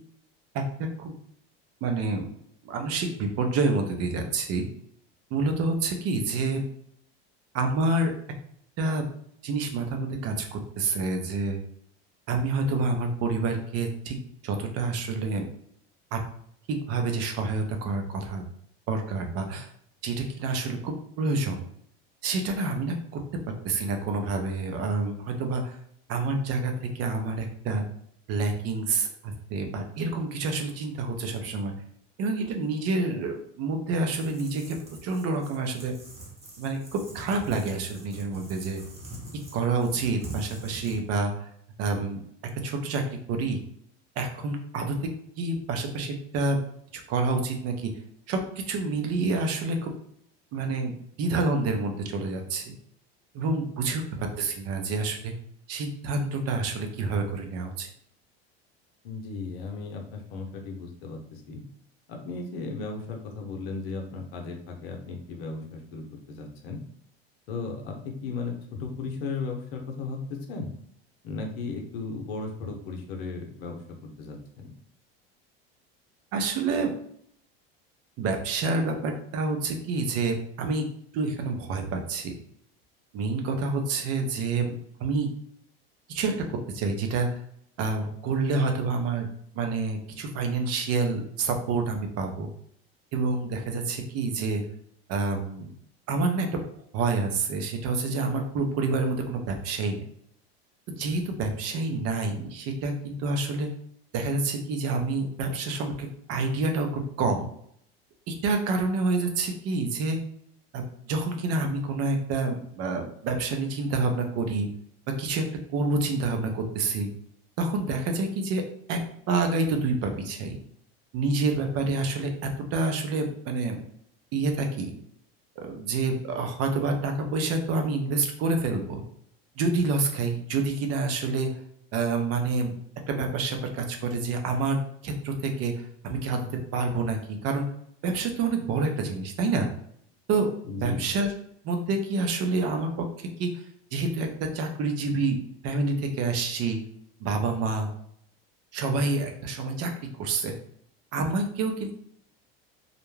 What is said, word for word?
একটা খুব মানে মানসিক বিপর্যয়ের মধ্যে দিয়ে যাচ্ছি। মূলত হচ্ছে কি যে, আমার একটা জিনিস মাথার মধ্যে কাজ করতেছে যে, আমি হয়তোবা আমার পরিবারকে ঠিক যতটা আসলে আর্থিকভাবে যে সহায়তা করার কথা দরকার বা যেটা কিনা আসলে খুব প্রয়োজন, সেটা না আমি না করতে পারতেছি না কোনোভাবে। আম হয়তোবা আমার জায়গা থেকে আমার একটা ল্যাকিংস আছে বা এরকম কিছু আসলে চিন্তা হচ্ছে সবসময়। এবং এটা নিজের মধ্যে আসলে নিজেকে প্রচন্ড রকমের আসলে মানে খুব খারাপ লাগে আসলে নিজের মধ্যে যে কি করা উচিত? পাশাপাশি বা আম একটা ছোট চাকরি করি। এখন আদতে কি পাশাপাশি একটা কিছু করা উচিত নাকি? সবকিছু মিলিয়ে আসলে খুব মানে দ্বিধাদ্বন্দ্বের মধ্যে চলে যাচ্ছি। এবং বুঝে উঠতে পারতেছি না যে আসলে সিদ্ধান্তটা আসলে কিভাবে করে নেওয়া উচিত? জি, আমি আপনার সমস্যাটি বুঝতে পারতেছি। আপনি এই যে ব্যবসার কথা বললেন যে, আপনার কাজের ফাঁকে আপনি একটি ব্যবসা শুরু করতে চাচ্ছেন। তো আপনি কি মানে ছোট পরিসরের ব্যবসার কথা ভাবতেছেন? নাকি একটু বড়সড় পরিসরে ব্যবসা করতে চাচ্ছেন? আসলে ব্যবসার ব্যাপারটা হচ্ছে কি যে আমি একটু এখানে ভয় পাচ্ছি। মেইন কথা হচ্ছে যে আমি কিছু একটা করতে চাই যেটা আ করলে হয়তোবা আমার মানে কিছু ফাইন্যান্সিয়াল সাপোর্ট আমি পাবো। এবং দেখা যাচ্ছে কি যে আম আমার না একটা ভয় আছে। সেটা হচ্ছে যে আমার পুরো পরিবারের মধ্যে কোনো ব্যবসায়ী নেই। তো যেহেতু ব্যবসায়ী নাই, সেটা কিন্তু আসলে দেখা যাচ্ছে কি যে আমি ব্যবসা সম্পর্কে আইডিয়াটাও খুব কম। এটার কারণে হয়ে যাচ্ছে কি যে আ যখন কিনা আমি কোনো একটা আ ব্যবসা নিয়ে চিন্তাভাবনা করি বা কিছু একটা করব চিন্তাভাবনা করতেছি, তখন দেখা যায় কি যে এক পা আগাই তো দুই পা পিছাই। নিজের ব্যাপারে আসলে এতটা আসলে মানে ইয়ে থাকি আ যে আ হয়তোবা টাকা-পয়সা তো আমি ইনভেস্ট করে ফেলবো। যদি লস খাই, যদি কিনা আসলে আ মানে একটা ব্যাপার-স্যাপার কাজ করে যে আমার ক্ষেত্র থেকে আমি কি আদতে পারবো নাকি? কারণ ব্যবসা তো অনেক বড় একটা জিনিস, তাই না? তো জি। ব্যবসার মধ্যে কি আসলে আমার পক্ষে কি যেহেতু একটা চাকরিজীবী ফ্যামিলি থেকে আসছি, বাবা-মা সবাই একটা সময় চাকরি করছে। আমাকেও কি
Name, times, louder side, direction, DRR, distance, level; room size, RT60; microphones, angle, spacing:
voice 1, 0.5-1.1 1.8-2.2 2.6-4.6 5.3-6.6 7.5-8.1 8.8-9.0 9.4-11.6 12.3-15.4 16.1-16.2 16.7-18.4 18.9-19.7 20.0-21.6 22.2-23.2 23.6-25.8 26.1-27.8 28.3-31.7 32.2-35.9 36.6-38.8 39.5-41.5 41.8-42.2 42.6-43.0 43.3-43.6 44.2-44.9 45.4-46.6 46.9-47.9 48.3-48.4 48.7-49.9 50.5-52.7 53.3-55.3 55.7-57.9 76.3-76.9 78.2-80.8 81.1-82.3 83.1-84.7 85.0-85.3 86.1-86.3 86.7-87.4 87.8-89.3 89.5-92.5 93.1-94.6 95.1-95.7 96.1-96.6 96.9-100.0 100.9-103.7 104.1-107.5 108.3-110.2 110.7-114.7 115.2-115.4 115.7-117.1 117.6-118.6 118.9-119.0 119.3-120.6 121.1-122.3 122.7-123.8 124.3-125.0 125.6-129.0 129.6-131.5 131.9-132.7 133.1-137.7 138.0-139.7 140.3-140.5 140.8-141.3 141.6-143.6 143.9-145.4 145.6-146.8 147.2-147.9 148.7-149.9 150.2-150.5 151.1-151.9, right 3 dB, 50° right, 4 dB, 0.7 m, -28 dB
sound 1, 34.1-41.0, right 1 dB, 20° right, 0.9 m, -44 dB
voice 2, 59.0-61.6 62.1-66.8 67.5-70.7 71.2-74.7 140.7-141.1, left 4 dB, 75° left, 2 dB, 0.7 m, -36 dB
2.5 x 2.1 x 3.1 m, 0.68 s
hypercardioid pair, 90°, 31 cm